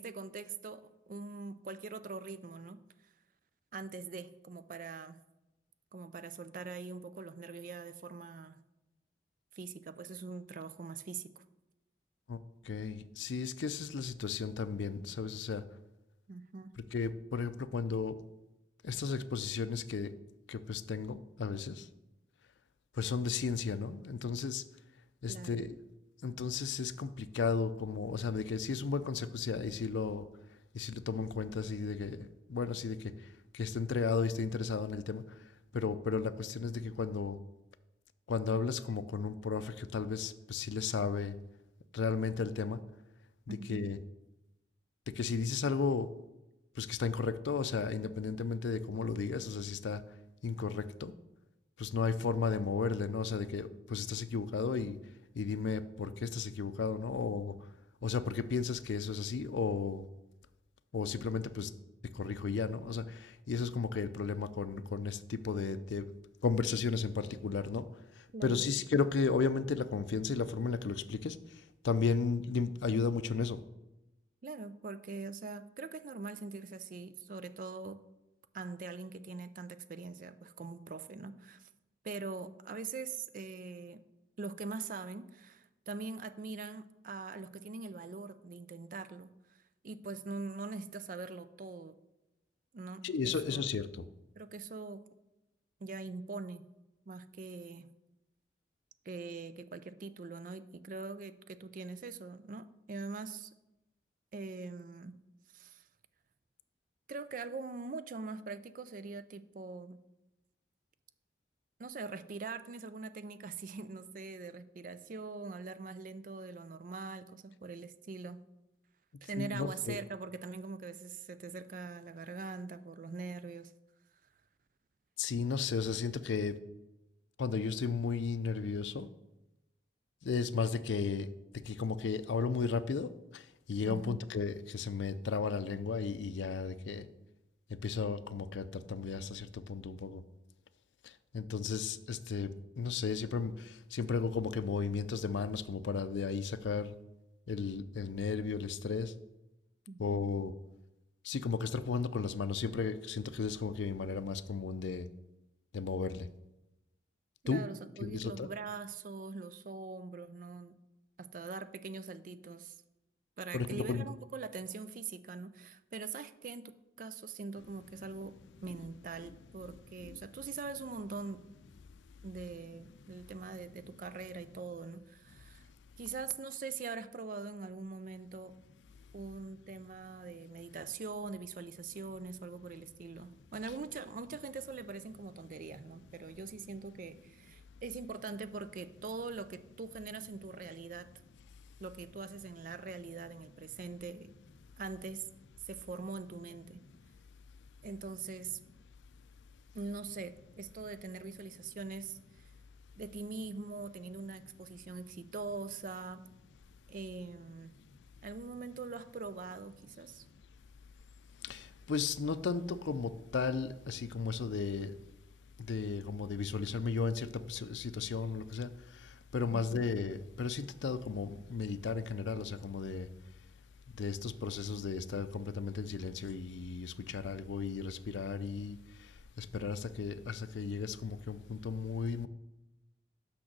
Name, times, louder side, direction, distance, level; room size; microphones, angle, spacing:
voice 1, 0.0-2.8 3.7-5.2 5.9-8.6 9.5-11.4 16.3-16.7 25.3-25.6 43.5-43.9 68.3-68.6 74.4-78.0 78.5-81.7 82.0-84.0 84.4-89.3 89.8-91.9 92.7-93.7 94.4-95.0 95.8-96.6 97.1-97.9 99.1-103.5 104.3-105.2 105.5-105.8 107.1-110.0 111.8-118.4 119.2-123.7 133.9-134.3 149.9-150.3 157.4-160.7 161.2-162.8 163.4-168.3 168.6-171.4 172.2-175.7 176.0-178.5 179.1-191.1 191.8-194.3 194.8-195.2 195.6-196.8 197.8-198.6 199.7-202.2 203.0-206.2 206.9-207.7 208.2-210.3 219.5-219.8, right 4 dB, 45° right, 0.4 m, -43 dB
voice 2, 12.3-15.6 16.9-18.2 18.8-20.1 20.5-21.9 22.9-24.6 25.2-25.8 26.2-30.3 30.7-33.3 33.5-35.2 35.7-37.4 38.3-41.4 41.9-42.8 43.5-44.0 45.1-46.1 46.7-50.0 50.4-51.1 51.8-55.0 55.3-57.6 58.0-60.1 60.9-61.7 62.1-66.1 66.4-67.9 68.2-73.6 93.0-94.0 119.4-120.0 125.2-126.6 127.4-129.1 130.2-131.3 131.5-137.1 137.7-140.2 141.0-147.0 147.5-149.1 150.0-150.5 151.2-155.1 155.7-156.3 157.5-157.6 158.0-158.5 163.5-164.1 170.0-170.2 211.4-214.9 215.6-223.1 223.9-232.3, left 5 dB, 80° left, 0.4 m, -34 dB
6.3 x 6.0 x 6.0 m
head